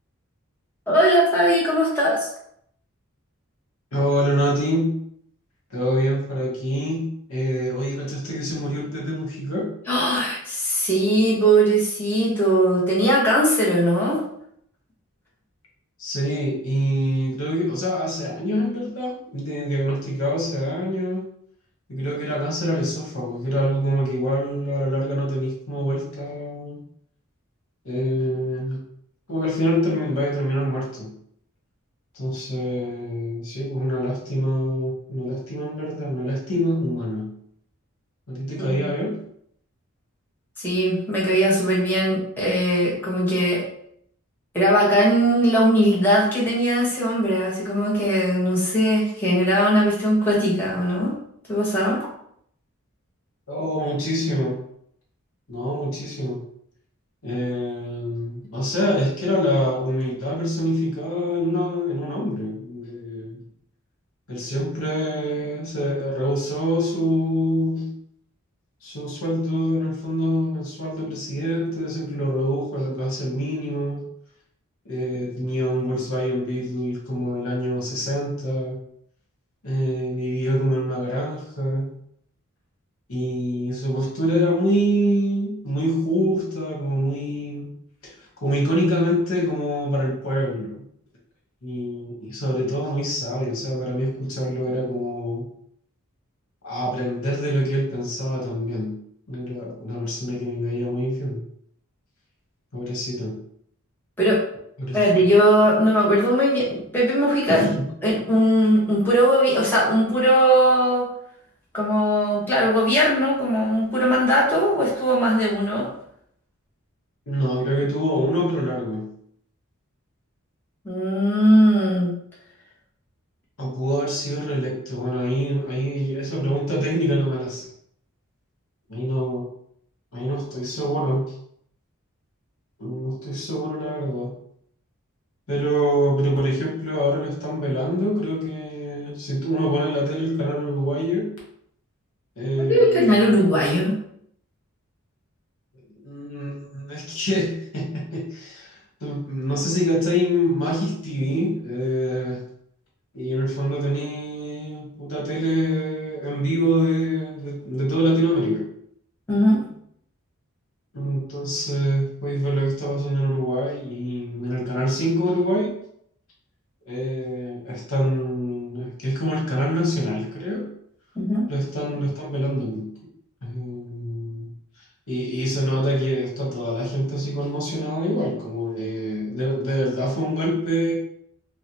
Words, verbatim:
Hola Fabi, ¿cómo estás? Hola Nati, ¿todo bien por aquí? Eh, oye, ¿cachaste que se murió el Pepe Mujica? ¡Ay! Sí, pobrecito. Tenía cáncer, ¿o no? Sí, y creo que, o sea, hace años en verdad, di- diagnosticado hace años, y creo que era cáncer al esófago, que era algo como que igual a la larga no tenéis como vuelta, eh, como que al final termi- vaya a terminar muerto. Entonces, sí, pues una lástima, una lástima en verdad, una lástima humana. ¿A ti te caía Mm. bien? Sí, me caía súper bien. Eh, como que era bacán la humildad que tenía ese hombre, así como que, no sé, generaba una cuestión cuática, ¿o no? ¿Te pasaba? Oh, muchísimo, no, muchísimo. Eh, o sea, es que era la humildad personificada en, una, en un hombre. Eh, él siempre se rehusó su, su sueldo, en el fondo mensual de presidente, siempre lo redujo a lo casi al mínimo. Eh, tenía un Volkswagen Beetle como del año sesenta, eh, vivía como en una granja. Y su postura era muy, muy justa, como muy, como icónicamente como para el pueblo. Y, y sobre todo muy sabio, o sea, para mí escucharlo era como aprender de lo que él pensaba también. Era una persona que me caía muy bien, pobrecito, Pero, espérate, pobrecito. yo no me acuerdo muy bien. Pepe Mujica es eh, un, un puro gobi- o sea, un puro, como, claro, gobierno, como un puro mandato, o estuvo más de uno. No, creo que tuvo uno, pero largo. Mm, O pudo haber sido reelecto. Bueno, ahí, ahí esa pregunta técnica no me la sé. Ahí no, ahí no estoy seguro. No estoy seguro, la verdad. Pero, pero por ejemplo, ahora lo están velando. Creo que si tú- uno pone en la tele el canal uruguayo, ¿por qué el canal eh, uruguayo? mm, es que no sé si cacháis Magis T V, eh, y en el fondo tenéis puta tele en vivo de, de, de toda Latinoamérica. Ujú. Entonces podéis ver lo que está pasando en Uruguay y en el canal cinco de Uruguay, eh, están, que es como el canal nacional, creo. Ujú. Lo están, lo están velando. Eh, y, y se nota que está toda la gente así conmocionada igual, como de, de, de verdad fue un golpe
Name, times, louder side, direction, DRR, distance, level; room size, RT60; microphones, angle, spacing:
voice 1, 0.9-2.3 9.9-14.2 38.6-38.9 40.6-43.6 44.5-51.1 51.5-52.1 104.2-104.4 104.9-107.6 108.0-111.1 111.7-115.9 120.8-122.1 142.7-143.9 159.3-159.7 171.2-171.5, equal, 10° left, -6 dB, 0.8 m, -19 dB
voice 2, 3.9-5.0 5.7-9.7 16.0-21.3 21.9-26.8 27.8-28.8 29.3-31.1 32.1-37.3 38.3-39.2 53.5-54.6 55.5-56.4 57.2-63.4 64.3-67.9 68.8-74.0 74.8-78.8 79.6-81.9 83.1-87.7 88.4-90.8 91.6-95.5 96.6-98.9 99.3-101.4 102.7-103.4 104.8-105.0 107.5-107.8 117.3-119.1 123.6-127.7 128.9-129.5 130.1-131.3 132.8-134.3 135.5-141.3 142.4-143.5 145.9-152.4 153.1-158.6 160.9-165.7 166.8-170.7 171.5-172.9 173.4-174.5 175.1-180.9, equal, 65° left, -3 dB, 1.2 m, -25 dB
4.5 x 2.1 x 2.9 m, 0.68 s
head